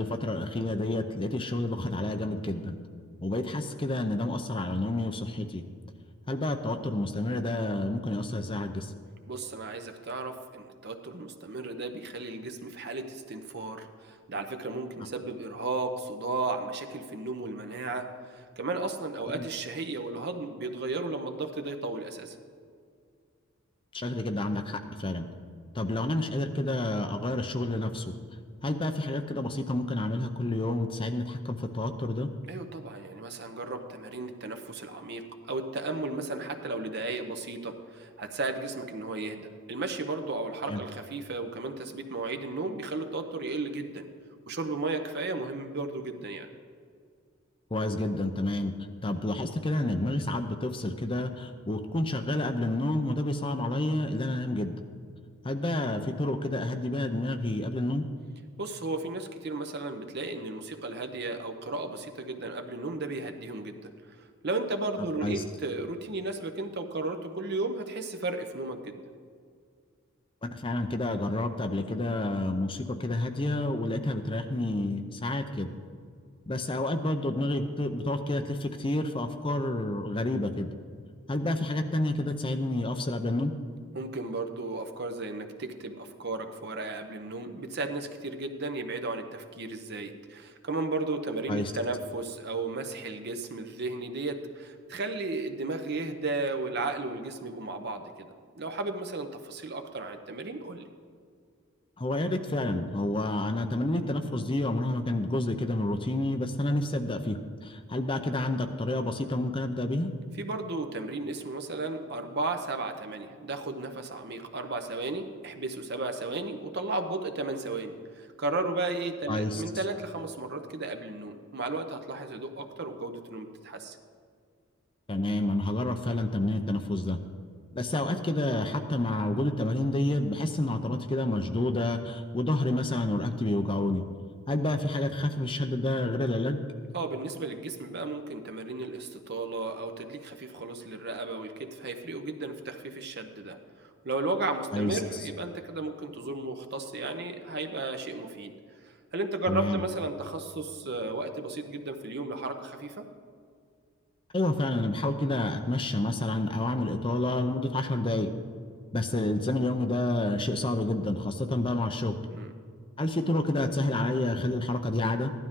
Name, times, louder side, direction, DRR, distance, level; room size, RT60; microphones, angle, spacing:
voice 1, 0.0-2.8 3.2-5.6 6.3-8.9 19.3-19.4 23.9-25.3 25.7-28.1 28.6-32.3 40.7-40.8 47.7-48.7 49.0-54.7 55.4-58.1 65.2-65.4 70.4-75.7 76.5-80.7 81.3-83.5 91.5-91.7 102.0-110.1 119.3-119.6 125.1-127.2 127.7-134.0 134.5-136.6 144.7-145.0 149.5-149.8 154.3-158.3 158.9-162.3 163.0-165.3, left 1 dB, 25° left, 7 dB, 0.6 m, -29 dB
voice 2, 9.3-22.4 32.5-44.1 44.5-46.5 58.6-63.9 64.4-69.0 83.9-98.3 98.5-100.9 110.4-124.0 136.9-148.5 148.8-153.1 162.3-162.5, right 2 dB, 50° right, 6 dB, 0.8 m, -34 dB
15.5 x 12.0 x 3.7 m, 2.1 s
head